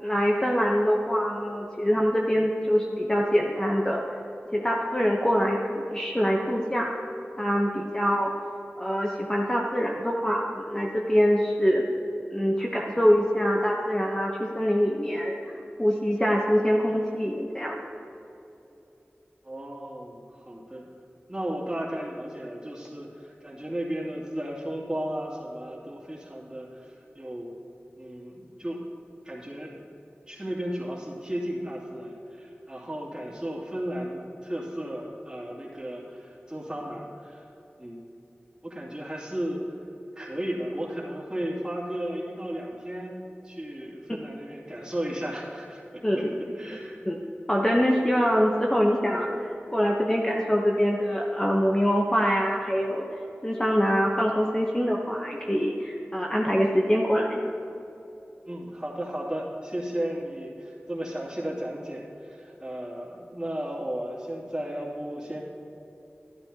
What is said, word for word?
来芬兰的话呢，其实他们这边就是比较简单的，而且大部分人过来是来度假，当然比较呃喜欢大自然的话，来这边是嗯去感受一下大自然啊，去森林里面呼吸一下新鲜空气这样。哦，好的，那我大概了解了，就是感觉那边的自然风光啊什么都非常的有，嗯，就感觉去那边主要是贴近大自然，然后感受芬兰特色呃那个蒸桑拿，嗯，我感觉还是可以的，我可能会花个一到两天去芬兰那边感受一下。嗯嗯，好的，那希望之后你想过来这边感受这边的呃姆明文化呀，还有蒸桑拿放松身心的话，还可以呃安排个时间过来。嗯，好的好的，谢谢你这么详细的讲解。呃，那我现在要不先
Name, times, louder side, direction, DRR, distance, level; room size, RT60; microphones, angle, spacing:
voice 1, 0.0-4.2 4.5-6.9 7.4-8.3 8.8-11.8 12.3-17.8 46.0-46.4 47.1-47.2 47.5-53.1 53.4-57.4, equal, 15° left, -2 dB, 0.9 m, -24 dB
voice 2, 19.4-20.9 21.3-27.6 28.0-28.8 29.2-29.8 30.3-37.5 37.8-38.0 38.6-39.6 40.2-43.1 43.4-46.3 46.6-47.0 58.4-65.4, right 1 dB, 20° right, -6 dB, 2.6 m, -34 dB
13.0 x 12.0 x 2.8 m, 2.9 s
wide cardioid pair, 55°, 4 cm